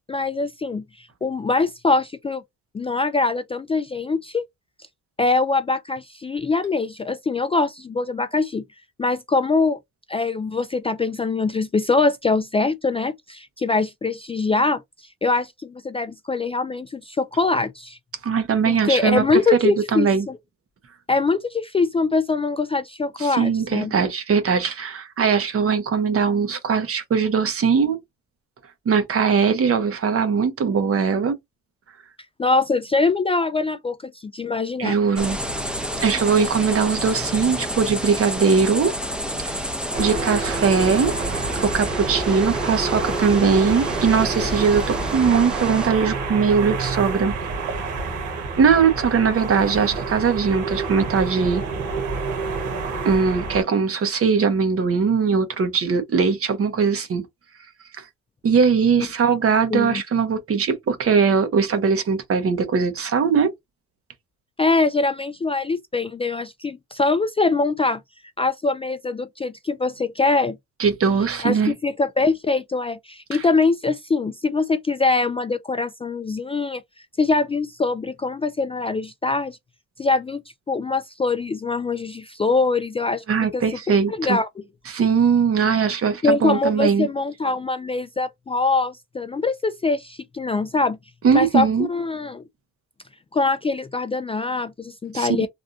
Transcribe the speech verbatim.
Mas, assim, o mais forte que eu não agrada tanta gente é o abacaxi e ameixa. Assim, eu gosto de bolo de abacaxi, mas como é, você tá pensando em outras pessoas, que é o certo, né? Que vai te prestigiar, eu acho que você deve escolher realmente o de chocolate. Ai, também Porque acho, é é meu muito preferido também. difícil. É muito difícil uma pessoa não gostar de chocolate, Sim, sabe? verdade, verdade. Aí acho que eu vou encomendar uns quatro tipos de docinho na K L, já ouvi falar, muito boa ela. Nossa, chega a me dar água na boca aqui de imaginar. Juro. Acho que eu vou encomendar uns docinhos, tipo de brigadeiro, de café, o cappuccino, paçoca também. E nossa, esses dias eu tô com muita vontade de comer olho de sogra. Não é olho de sogra, na verdade, acho que é casadinho, que é de comentar de. Um, que é como se fosse de amendoim, outro de leite, alguma coisa assim. E aí, salgado, eu Sim. acho que eu não vou pedir, porque o estabelecimento vai vender coisa de sal, né? É, geralmente lá eles vendem. Eu acho que só você montar a sua mesa do jeito que você quer, De doce, acho que né? fica perfeito, é. E também, se- assim, se você quiser uma decoraçãozinha, você já viu sobre como vai ser no horário de tarde? Você já viu, tipo, umas flores, um arranjo de flores? Eu acho que Ai, fica super perfeito. legal. Sim, ai, acho que vai ficar Tem bom como você também. montar uma mesa posta. Não precisa ser chique, não, sabe? Mas só Uhum, com, com aqueles guardanapos, assim, sim. talher.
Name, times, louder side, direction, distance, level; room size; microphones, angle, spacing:
voice 1, 0.1-2.4 2.7-4.4 5.2-8.6 9.0-9.8 10.1-14.8 15.2-18.0 18.9-20.4 21.1-24.0 32.4-35.0 59.7-60.0 64.6-68.0 68.4-70.6 71.4-76.8 77.2-79.6 80.0-80.4 80.7-83.2 83.5-84.5 86.2-91.0 91.3-92.4 93.3-95.5, left 3 dB, 20° left, 0.3 m, -23 dB
voice 2, 18.2-20.3 23.2-28.0 28.8-31.4 34.8-35.4 36.0-38.9 39.4-39.7 40.0-41.1 41.6-47.3 48.6-51.6 53.0-57.3 57.9-58.1 58.4-63.5 70.8-71.7 73.3-73.4 83.3-84.4 84.9-87.1 91.2-91.9 95.1-95.5, right 6 dB, 50° right, 1.1 m, -20 dB
sound 1, 35.2-45.9, equal, 5° right, 0.7 m, -29 dB
sound 2, 39.9-53.6, right 4 dB, 85° right, 1.3 m, -28 dB
3.4 x 2.4 x 2.6 m
cardioid pair, 90°, 30 cm